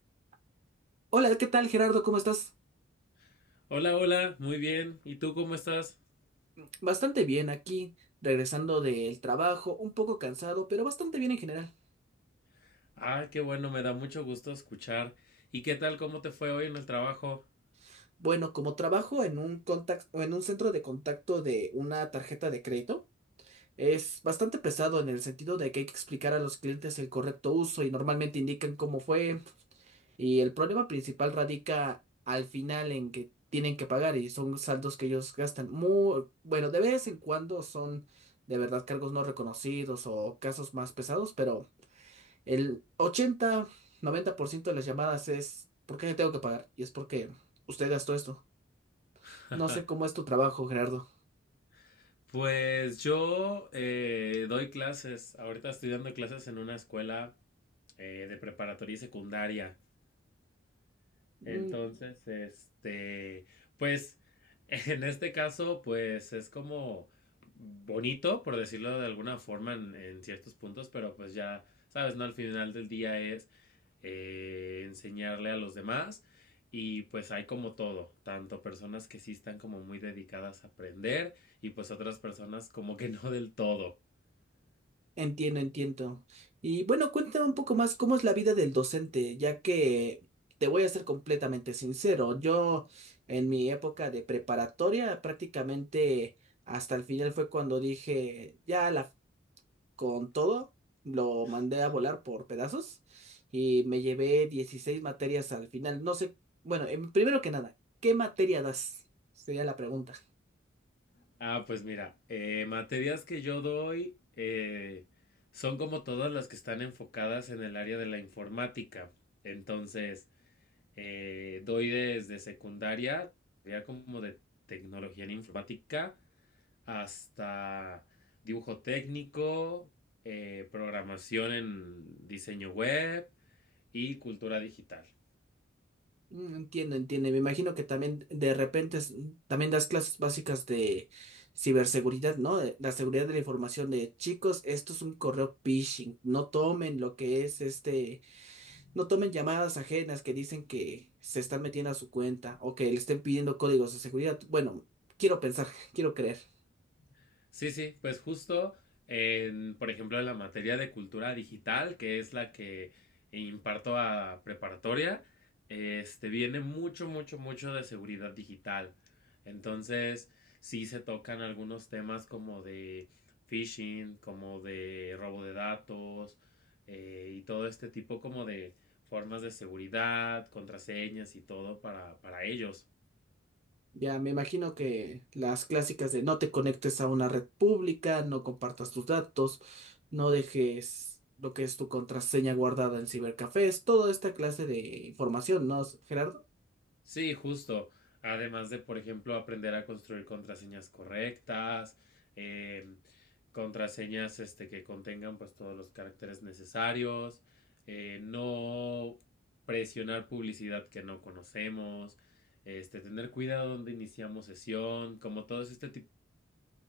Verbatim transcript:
Hola, ¿qué tal, Gerardo? ¿Cómo estás? Hola, hola, muy bien. ¿Y tú cómo estás? Bastante bien aquí, regresando del trabajo, un poco cansado, pero bastante bien en general. Ah, qué bueno, me da mucho gusto escuchar. ¿Y qué tal, cómo te fue hoy en el trabajo? Bueno, como trabajo en un contacto, en un centro de contacto de una tarjeta de crédito, es bastante pesado en el sentido de que hay que explicar a los clientes el correcto uso y normalmente indican cómo fue. Y el problema principal radica al final en que tienen que pagar y son saldos que ellos gastan muy, bueno, de vez en cuando son de verdad cargos no reconocidos o casos más pesados, pero el ochenta noventa por ciento de las llamadas es ¿por qué tengo que pagar? Y es porque usted gastó esto. No sé cómo es tu trabajo, Gerardo. Pues yo eh, doy clases, ahorita estoy dando clases en una escuela eh, de preparatoria y secundaria. Mm, Entonces, este, pues en este caso, pues es como bonito, por decirlo de alguna forma, en, en ciertos puntos, pero pues ya, sabes, ¿no? Al final del día es eh, enseñarle a los demás y pues hay como todo, tanto personas que sí están como muy dedicadas a aprender y pues otras personas como que no del todo. entiendo, entiendo. Y bueno, cuéntame un poco más cómo es la vida del docente, ya que te voy a ser completamente sincero. Yo en mi época de preparatoria prácticamente hasta el final fue cuando dije, ya la con todo, lo mandé a volar por pedazos y me llevé dieciséis materias al final. No sé, bueno, em, primero que nada, ¿qué materia das? Sería la pregunta. Ah, pues mira, eh, materias que yo doy eh, son como todas las que están enfocadas en el área de la informática. Entonces, eh, doy desde secundaria, ya como de tecnología en informática, hasta dibujo técnico, eh, programación en diseño web y cultura digital. Mm, entiendo, entiendo. Me imagino que también de repente es- también das clases básicas de ciberseguridad, ¿no? De la seguridad de la información de chicos, esto es un correo phishing. No tomen lo que es este, no tomen llamadas ajenas que dicen que se están metiendo a su cuenta o que le estén pidiendo códigos de seguridad. Bueno, quiero pensar, quiero creer. Sí, sí, pues justo en, por ejemplo, en la materia de cultura digital, que es la que imparto a preparatoria, este viene mucho, mucho, mucho de seguridad digital. Entonces, sí se tocan algunos temas como de phishing, como de robo de datos, eh, y todo este tipo como de formas de seguridad, contraseñas y todo para, para ellos. Ya me imagino que las clásicas de no te conectes a una red pública, no compartas tus datos, no dejes lo que es tu contraseña guardada en cibercafés, toda esta clase de información, ¿no, Gerardo? Sí, justo. Además de, por ejemplo, aprender a construir contraseñas correctas, eh, contraseñas este, que contengan pues todos los caracteres necesarios, eh, no presionar publicidad que no conocemos, este, tener cuidado donde iniciamos sesión, como todo este tipo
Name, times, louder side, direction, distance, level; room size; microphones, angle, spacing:
voice 1, 1.1-2.5 6.6-7.9 8.2-11.7 17.8-23.0 23.5-29.4 30.2-32.0 32.3-33.3 33.5-38.0 38.5-41.6 42.0-43.8 44.0-45.5 45.9-47.4 47.7-48.4 49.3-51.0 61.4-61.8 85.2-90.2 90.6-96.3 96.7-99.1 100.0-100.6 101.0-106.3 106.6-107.7 108.0-108.9 109.5-110.2 136.3-154.8 155.2-156.4 183.9-191.0 191.4-196.4, right 2 dB, 35° right, 0.5 m, -31 dB
voice 2, 3.7-5.9 13.0-15.1 15.5-17.4 49.2-49.8 51.8-51.9 52.3-57.3 58.0-59.7 61.5-62.5 62.8-64.1 64.7-67.0 67.6-71.6 71.9-73.4 74.0-76.2 76.7-81.3 81.6-83.9 111.4-115.0 115.5-119.1 119.4-120.2 121.0-123.3 123.6-124.4 124.7-126.1 126.9-128.0 128.4-129.9 130.2-133.2 133.9-135.1 157.5-158.8 159.1-162.9 163.3-165.2 165.7-168.9 169.5-170.2 170.6-173.0 173.5-176.3 176.9-178.7 179.1-182.8 197.1-197.9 198.2-201.9 202.4-203.0 203.5-207.4 207.9-209.2 209.7-212.1 212.7-216.0, left 3 dB, 50° left, 0.7 m, -36 dB
2.4 x 2.2 x 3.8 m
head